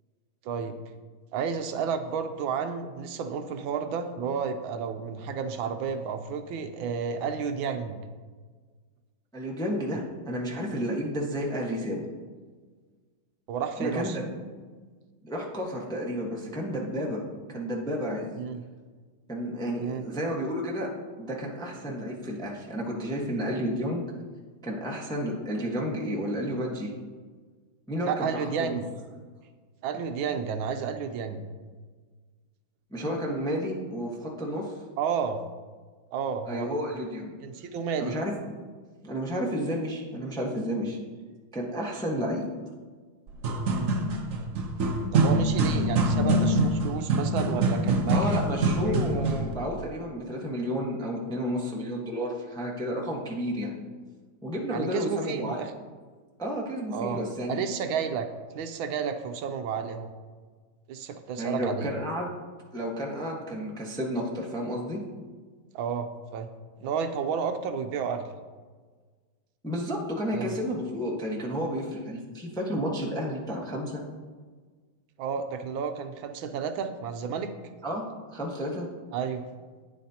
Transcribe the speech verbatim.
طيب، عايز أسألك برضو عن، لسه بنقول في الحوار ده اللي هو يبقى لو من حاجة مش عربية يبقى أفريقي، آه أليو ديانج. اليو ديانج ده انا مش عارف اللعيب ده ازاي الاهلي سابه. هو راح ده فين كان أصلا؟ دب... راح قطر تقريبا، بس كان دبابة، كان دبابة عادي. مم. كان يعني مم. زي ما بيقولوا كده، ده كان احسن لعيب في الاهلي. انا كنت شايف ان اليو ديانج كان احسن. اليو ديانج ايه ولا اليو بادجي؟ مين هو اللي كان لا، بتاع أليو خط ديانج. النص؟ أليو ديانج، أنا عايز أليو ديانج. مش هو كان مالي وفي خط النص؟ اه. اه ايوه اه. هو اليو ديانج. جنسيته انا مش مالي. عارف انا مش عارف ازاي مشي انا مش عارف ازاي مشي كان احسن لعيب. طب هو مشي ليه؟ يعني سبب مشوه فلوس مثلا ولا كان اه لا، باقي مشوه. إيه؟ باعوه تقريبا ب ثلاثة مليون او اتنين ونص مليون دولار، حاجه كده، رقم كبير يعني. وجبنا يعني بداله كسبوا وسام فيه ابو من علي. الآخر. اه كسبوا فيه اه، بس أنا يعني. لسه جاي لك لسه جاي لك في وسام أبو علي أهو. لسه كنت يعني أسألك لو عليه. كان قعد لو كان قعد كان كسبنا اكتر، فاهم قصدي؟ اه فاهم. إن هو يطوروا أكتر ويبيعوا أغلى. بالظبط، وكان فاهم. هيكسبنا بطولات يعني. كان هو بيفرق يعني. في فاكر ماتش الاهلي بتاع الخمسه؟ اه، ده كان اللي هو كان خمسة ثلاثة مع الزمالك. اه خمسة ثلاثة. أيوه.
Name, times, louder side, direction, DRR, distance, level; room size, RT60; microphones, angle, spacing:
voice 1, 0.4-0.8 1.3-8.0 10.7-10.9 13.5-14.2 18.4-18.6 19.8-20.0 28.1-28.9 29.8-31.4 35.0-35.4 36.1-36.6 37.4-38.3 43.7-43.9 45.1-48.4 48.8-49.4 54.7-55.7 56.9-58.3 58.5-60.1 60.9-61.9 65.7-66.5 66.8-68.3 70.3-70.6 75.2-77.5 79.1-79.4, right 6 dB, 75° right, 7 dB, 1.4 m, -31 dB
voice 2, 9.3-12.1 13.8-14.3 15.2-17.2 17.5-18.3 19.3-20.9 21.2-24.0 24.6-26.9 27.9-28.3 28.6-28.8 32.9-34.7 36.5-37.3 38.0-38.3 39.0-41.0 41.5-42.4 48.1-53.8 54.4-55.6 56.4-57.6 61.4-62.3 62.7-65.0 69.6-74.0 77.8-78.9, equal, 5° left, -2 dB, 0.8 m, -31 dB
sound 1, 43.3-49.5, right 2 dB, 55° right, 0.9 m, -25 dB
11.0 x 9.3 x 2.8 m, 1.5 s
omnidirectional pair, 2.3 m